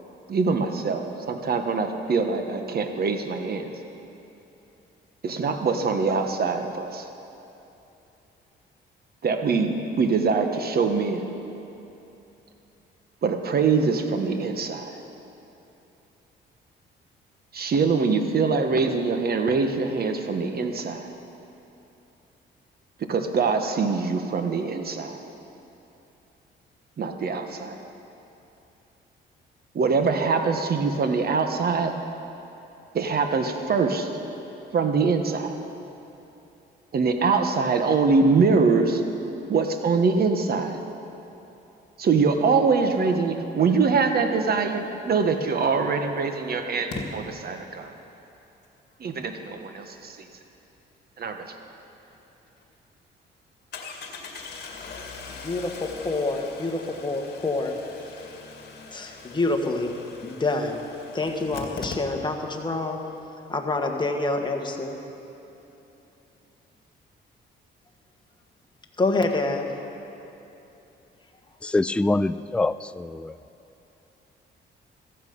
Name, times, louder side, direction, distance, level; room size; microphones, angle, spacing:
voice 1, 0.3-3.7 5.2-7.1 9.2-11.2 13.2-15.0 17.5-21.1 23.1-25.2 27.0-27.8 29.7-31.9 32.9-34.1 34.7-35.6 36.9-39.0 39.5-40.8 42.0-47.9 49.0-50.2 51.2-51.5, right 4 dB, 50° right, 1.4 m, -23 dB
Engine starting, 45.4-45.5 46.9-47.0 52.1-52.2 52.6-52.7 53.7-62.5 62.8-62.9 63.1-63.2, left 4 dB, 55° left, 2.0 m, -40 dB
voice 2, 55.3-57.7 58.9-60.8 61.1-63.0 63.5-65.0 69.0-69.7, left 2 dB, 25° left, 1.7 m, -27 dB
voice 3, 71.6-73.3, left 2 dB, 5° left, 0.3 m, -24 dB
14.5 x 14.5 x 5.4 m
cardioid pair, 90°, 20 cm